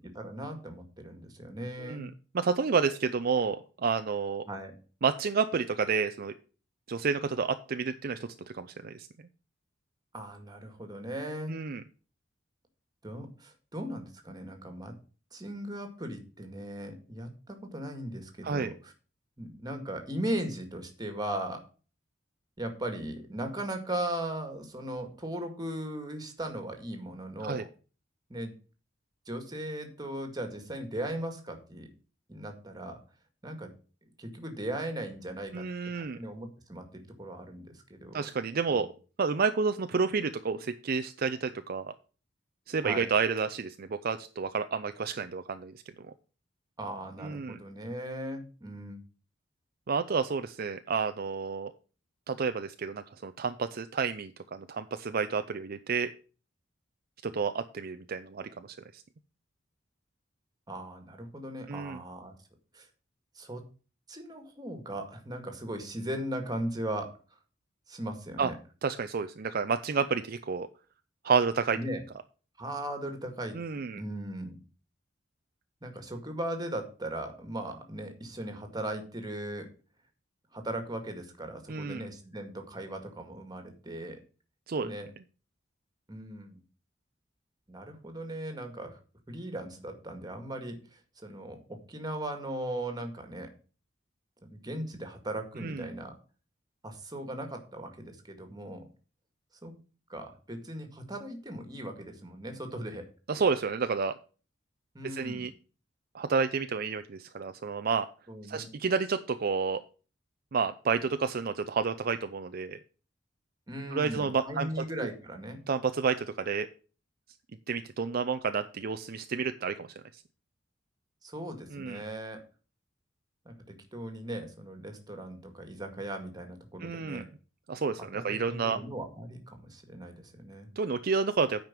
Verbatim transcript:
けたらなって思ってるんですよね。うん。ま、例えばですけども、あの、はい。マッチングアプリとかで、その、女性の方と会ってみるっていうのは一つの手かもしれないですね。ああ、なるほどね。うん。どどうなんですかね、なんかマッチングアプリってね、やったことないんですけど、はい。ん、なんかイメージとしては、やっぱりなかなかその登録したのはいいものはい。の、ね、女性とじゃあ実際に出会えますかってなったら、なんか結局出会えないんじゃないかうって勝ーん。手に思ってしまっているところはあるんですけど、確かに。でも、ま、うまいことそのプロフィールとかを設計してあげたりとかすれば意はい。外と会えるらしいですね。僕はちょっとわからあんまり詳しくないんでわかんないですけども。ああ、なるほうん。どね。うん。まあ、あとはそうですね、あの、例えばですけど、なんかその単発、タイミーとかの単発バイトアプリを入れて、人と会ってみるみたいなのもありかもしれないですね。ああ、なるほどね。うん。ああ、そそっちの方が、なんかすごい自然な感じはしますよね。あ、確かにそうですね。だからマッチングアプリって結構ハードル高いというね、か。ハードル高い。ううん。ん。なんか職場でだったら、まあね、一緒に働いてる働くわけですから、そこでね、うん。自然と会話とかも生まれて、ね、そうですね。うん。なるほどね。なんかフフリーランスだったんで、あんまりその沖縄のなんかね、その現地で働くみたいうん。な発想がなかったわけですけども、そっか、別に働いてもいいわけですもんね、外で。あ、そうですよね。だからう別にん。働いてみてもいいわけですから、その、まあ、さしそうね。いきなりちょっとこう、まあ、バイトとかするのはちょっとハードル高いと思うので、うとりあえずそのん、ば単発タイミーぐらいからね。単発バイトとかで行ってみてどんなもんかなって様子見してみるってありかもしれないですね。そうですうん。ね。なんか適当にね、そのレストランとか居酒屋みたいなとこうろでね、ん。あ、そうですよね。なんかい働いろんな、てみるのはありかもしれないですよね。特に沖縄とかだとやっ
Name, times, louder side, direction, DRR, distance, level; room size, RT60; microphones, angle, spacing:
voice 1, 0.1-2.1 4.5-4.7 10.1-11.6 13.0-14.9 15.3-18.7 19.4-21.6 22.6-27.7 28.3-28.5 29.3-31.9 32.3-33.0 33.4-33.7 34.0-35.7 35.9-38.3 38.7-38.8 42.8-43.1 46.8-49.0 60.7-62.3 62.7-62.9 63.4-63.6 64.1-67.1 67.9-68.5 71.7-72.0 72.6-73.6 74.0-74.6 75.8-79.7 80.5-84.2 84.8-85.1 86.1-86.6 87.7-89.0 89.3-93.5 94.4-96.1 96.8-98.8 99.6-99.7 100.1-103.1 104.9-105.4 108.3-108.7 113.7-115.6 121.2-122.4 123.5-127.2 128.0-130.7, right 1 dB, 20° right, 5 dB, 2.0 m, -38 dB
voice 2, 1.8-2.1 2.3-4.4 5.0-6.3 6.9-8.3 8.5-9.1 11.5-11.8 18.4-18.7 27.4-27.6 35.5-36.2 38.1-38.9 39.2-41.9 42.7-45.7 47.2-47.6 49.9-51.7 52.3-56.1 57.2-59.0 61.7-62.0 68.4-68.5 68.8-70.7 71.2-71.8 73.5-74.0 81.7-82.0 84.7-84.9 95.6-95.9 103.3-104.1 105.0-105.5 106.1-108.1 108.4-109.8 110.5-112.8 113.9-114.7 115.7-116.7 117.7-119.9 120.1-120.2 121.7-122.0 126.8-127.2 127.7-128.8 130.8-131.6, right 5 dB, 50° right, 10 dB, 0.5 m, -30 dB
9.1 x 5.2 x 7.4 m, 0.37 s
head